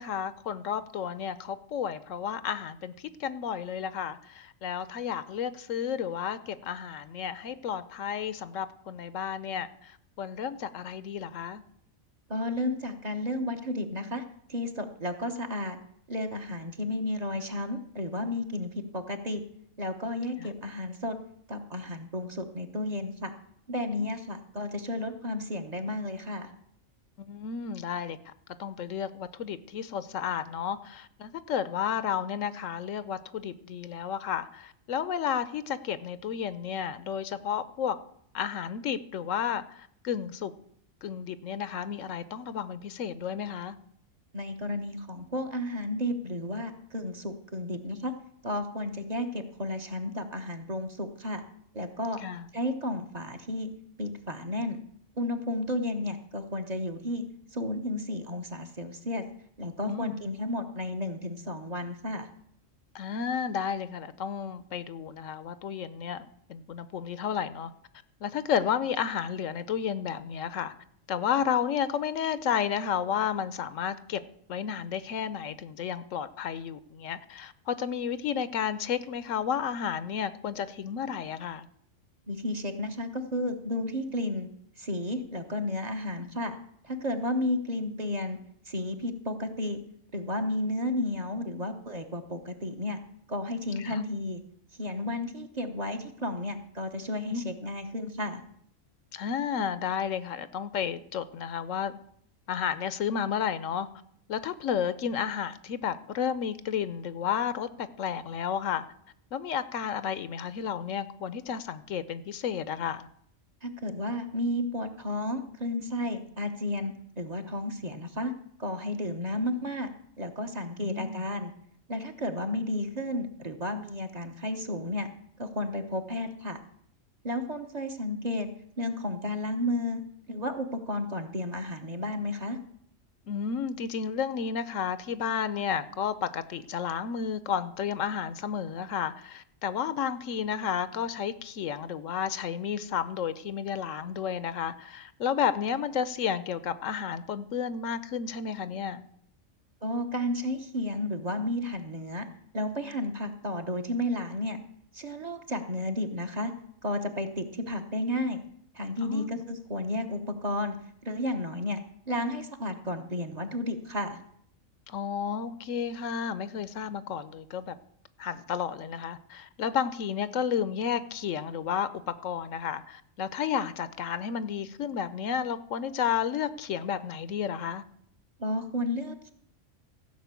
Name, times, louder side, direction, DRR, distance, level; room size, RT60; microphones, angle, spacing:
voice 1, 0.0-2.9 3.2-11.6 20.4-20.5 24.0-24.1 27.2-28.3 28.6-38.0 38.3-40.5 41.0-43.8 52.2-52.5 59.8-60.1 62.9-67.7 68.2-70.7 71.1-74.2 74.5-81.7 93.8-94.0 97.3-97.5 99.1-102.0 102.5-103.9 104.3-108.9 109.3-113.1 120.8-121.3 133.3-149.1 159.0-159.4 164.9-167.8 168.2-177.8, left 8 dB, 80° left, 15 dB, 1.0 m, -32 dB
voice 2, 12.3-14.2 14.5-15.8 16.1-19.4 19.8-21.2 21.5-23.3 23.7-26.5 44.3-48.1 48.4-51.4 51.7-52.2 52.5-53.7 54.0-54.8 55.2-57.3 57.5-59.2 59.6-62.3 82.3-84.5 84.8-86.5 86.9-88.4 88.7-89.8 90.1-93.0 93.3-94.4 94.8-98.4 113.6-118.3 118.6-119.9 120.2-121.5 121.9-125.1 125.4-126.6 127.2-128.5 128.8-130.0 130.3-132.6 149.8-152.3 152.5-154.6 154.9-156.5 156.8-158.4 158.7-160.8 161.0-161.8 162.1-164.2 178.4-179.3, left 1 dB, 35° right, 5 dB, 1.1 m, -32 dB
15.0 x 5.4 x 8.2 m, 0.68 s
omnidirectional pair, 1.3 m